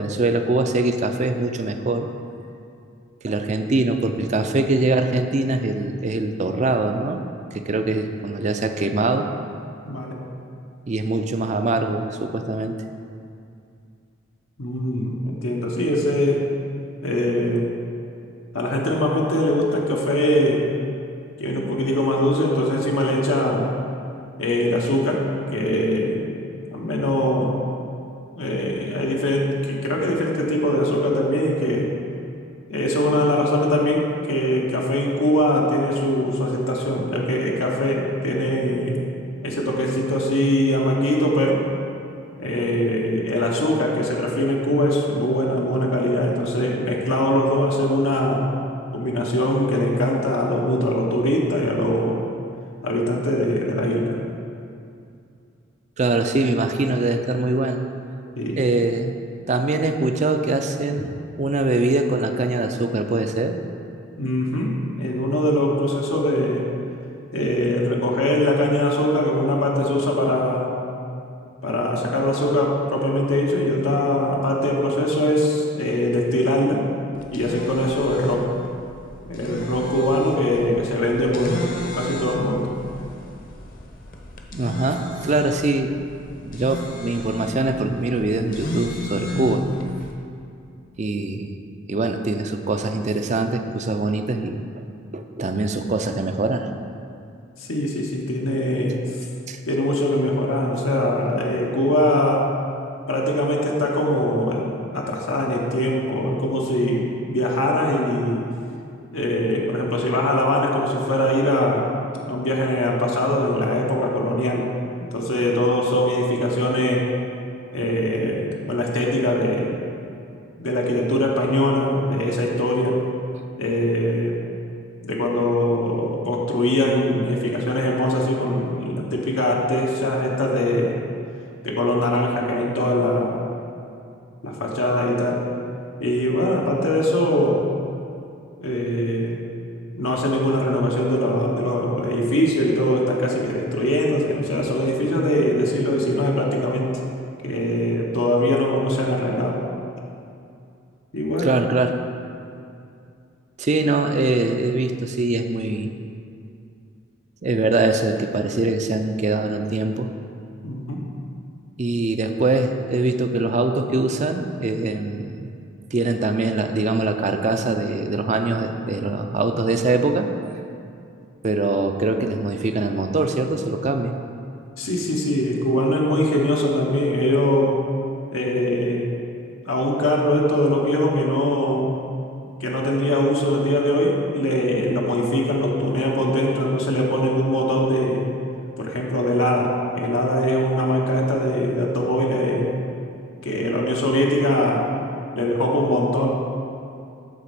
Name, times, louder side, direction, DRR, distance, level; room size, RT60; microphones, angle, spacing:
voice 1, 0.0-2.1 3.2-7.2 7.5-9.3 10.9-12.7 56.0-57.9 58.6-59.1 59.5-61.1 61.4-63.6 84.5-85.9 86.4-89.6 91.0-91.5 91.9-94.7 95.1-96.7 99.5-99.6 151.4-152.0 153.6-155.9 157.4-160.1 161.8-165.4 165.9-170.3 171.4-174.2, right 2 dB, 35° right, 7 dB, 0.4 m, -23 dB
voice 2, 9.8-10.2 14.6-16.4 17.0-17.6 18.5-20.6 21.4-23.7 24.4-25.2 25.5-26.3 26.7-27.5 28.4-31.9 32.7-39.0 39.4-41.6 42.4-48.5 48.9-52.2 52.8-54.2 58.4-58.6 64.2-64.7 65.0-66.6 67.3-70.7 71.6-76.8 77.3-78.5 79.2-81.7 82.0-82.8 89.3-89.6 97.6-98.9 99.6-102.5 103.1-104.7 104.9-108.5 109.1-111.9 112.3-114.6 115.0-117.1 117.7-119.8 120.6-123.0 123.6-124.4 125.0-131.0 131.6-133.4 134.4-135.4 136.0-137.6 138.6-139.4 139.9-146.9 147.4-149.6 151.1-151.6 160.6-161.0 174.8-177.8 178.3-179.1 179.6-182.0 182.6-188.2 188.8-192.7 193.4-194.8 195.4-196.3, left 1 dB, 90° left, -1 dB, 1.0 m, -22 dB
sound 1, 77.1-90.1, left 1 dB, 40° left, 0.8 m, -34 dB
8.5 x 4.2 x 6.8 m, 2.5 s
head